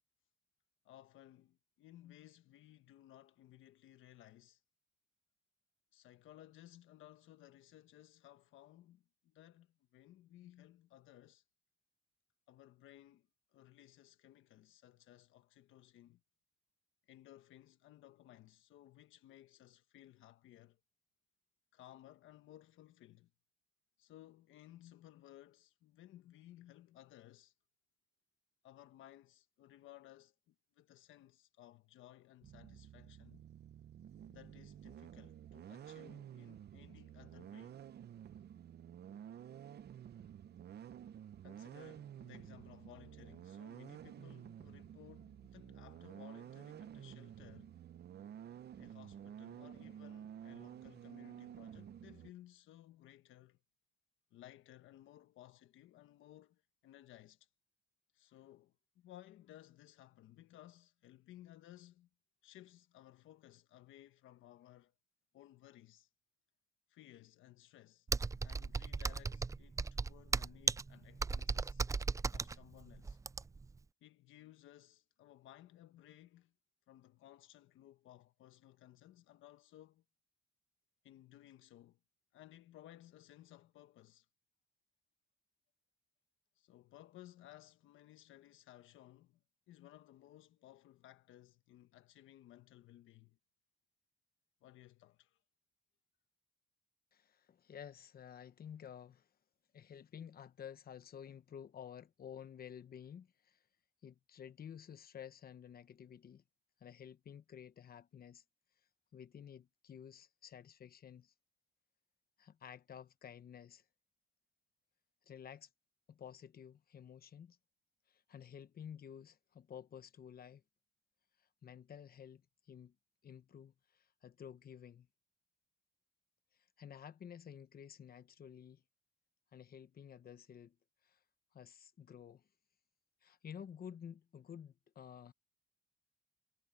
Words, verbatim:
often in ways we do not immediately realize. Psychologists and also the researchers have found that when we help others, our brain releases chemicals such as oxytocin, endorphins, and dopamine, so which makes us feel happier, calmer, and more fulfilled. So, in simple words, when we help others, our minds reward us with a sense of joy and satisfaction that is difficult to achieve in any other way. Consider the example of volunteering. So many people report that after volunteering at a shelter, a hospital, or even a local community project, they feel so greater, lighter, and more positive and more energized. So, why does this happen? Because helping others shifts our focus away from our own worries, fears, and stress and redirects it toward the needs and experiences of someone else. It gives us our mind a break from the constant loop of personal concerns, and also in doing so, and it provides a sense of purpose. So, purpose, as many studies have shown, is one of the most powerful factors in achieving mental well being. What do you thought? Yes, uh, I think uh, helping others also improve our own well-being. It reduces stress and negativity, and helping create happiness within it gives satisfaction, act of kindness, relax positive emotions, and helping gives a purpose to life. Mental health im- improve uh, through giving, and happiness increase naturally, and helping others help us grow. You know, good good uh,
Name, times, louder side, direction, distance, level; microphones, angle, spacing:
voice 1, 0.8-4.6 5.9-11.4 12.5-13.3 13.5-16.2 17.1-20.8 21.7-23.3 24.0-27.5 28.6-33.4 34.3-37.8 41.4-47.7 48.8-53.6 54.3-57.5 58.1-62.1 62.4-64.9 65.3-66.1 66.9-68.1 68.4-71.8 72.3-73.2 74.0-76.5 76.9-80.0 81.0-82.0 82.3-84.3 86.6-93.4 94.6-95.4, left 13 dB, 85° left, 1.2 m, -59 dB
sound 1, 32.4-52.3, right 9 dB, 55° right, 0.8 m, -52 dB
Computer keyboard, 68.1-73.7, right 4 dB, 15° right, 0.3 m, -36 dB
voice 2, 97.1-99.3 99.7-103.7 104.0-106.4 106.8-108.4 109.1-111.3 112.4-113.9 115.3-115.7 116.1-117.6 118.1-120.6 121.4-123.0 123.2-125.1 126.5-128.8 129.5-130.8 131.0-131.2 131.5-132.5 133.2-135.3, left 8 dB, 50° left, 1.0 m, -52 dB
cardioid pair, 90°, 20 cm